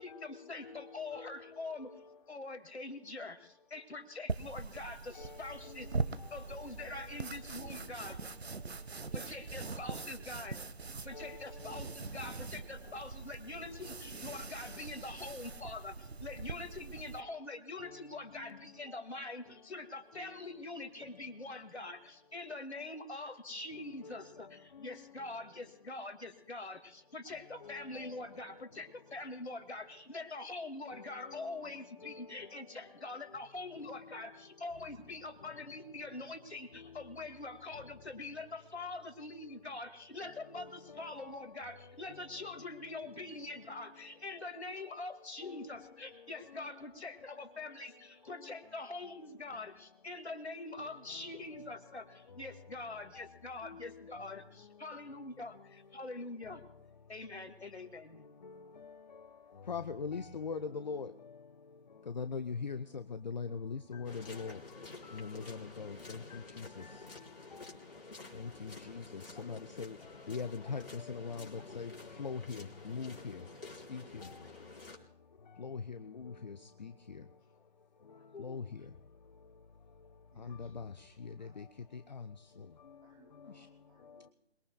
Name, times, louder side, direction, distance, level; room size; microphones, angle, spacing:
voice 1, 0.0-6.0 6.3-8.2 9.1-10.6 11.0-56.6 57.1-58.3 78.1-78.8, left 2 dB, 75° left, 2.2 m, -44 dB
sound 1, 4.3-17.2, right 4 dB, 70° right, 1.1 m, -42 dB
voice 2, 27.6-28.1 45.4-45.6 53.1-53.2 59.7-61.1 62.2-64.6 65.1-66.9 68.4-70.0 70.3-71.9 72.2-73.4 73.9-74.3 75.6-76.9 78.4-78.6 80.4-80.9 81.4-81.6 82.1-82.3, left 5 dB, 40° left, 0.6 m, -41 dB
sound 2, 64.0-75.0, left 3 dB, 60° left, 4.0 m, -51 dB
voice 3, 80.3-80.8 81.4-81.8 83.0-84.3, right 5 dB, 30° right, 2.5 m, -67 dB
27.5 x 21.5 x 2.3 m
figure-of-eight pair, 150°, 33 cm